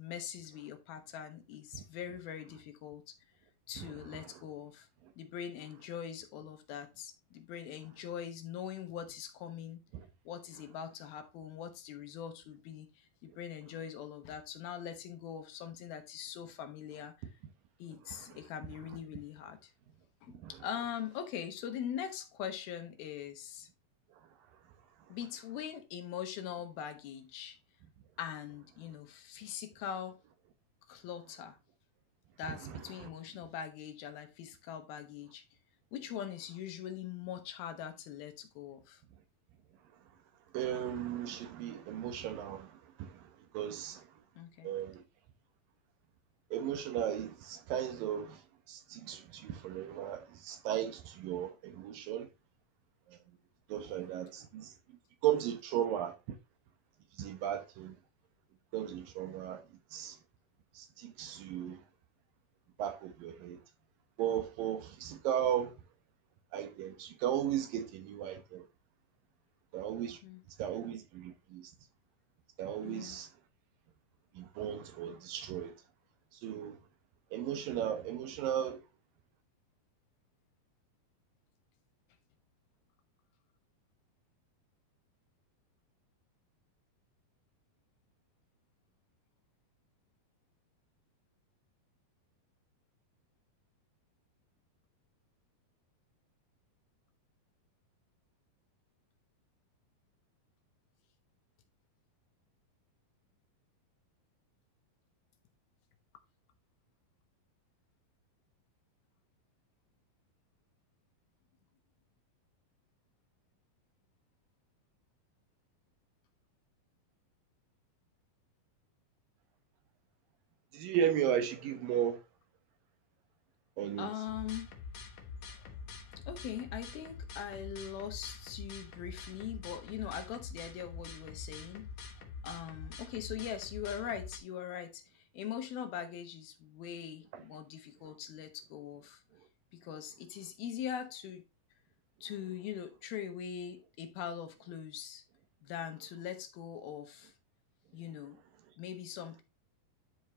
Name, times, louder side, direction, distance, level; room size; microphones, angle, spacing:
voice 1, 0.0-3.2 3.7-4.9 5.2-9.8 10.3-17.2 17.8-19.7 20.2-23.7 25.1-27.6 28.2-30.2 30.9-31.6 32.4-35.4 35.9-39.0 44.4-44.8 70.2-70.4 72.8-73.2 124.0-124.7 126.3-131.9 132.4-139.2 139.7-141.4 142.2-145.2 145.6-147.3 147.9-148.4 148.8-149.4, left 9 dB, 85° left, 3.0 m, -42 dB
voice 2, 40.5-42.7 43.0-43.2 43.5-44.0 44.6-45.0 46.5-48.4 48.7-52.3 53.1-53.2 53.7-54.7 55.2-56.1 57.2-57.9 58.7-59.6 59.9-60.2 60.8-61.8 62.8-63.6 64.2-65.7 66.5-68.6 69.7-70.2 70.6-71.7 72.6-73.3 74.4-75.7 76.4-76.8 77.3-78.8 120.7-122.2 123.8-124.1, right 10 dB, 75° right, 2.7 m, -35 dB
sound 1, 124.3-134.4, left 5 dB, 65° left, 2.6 m, -46 dB
11.0 x 5.0 x 2.9 m
omnidirectional pair, 4.2 m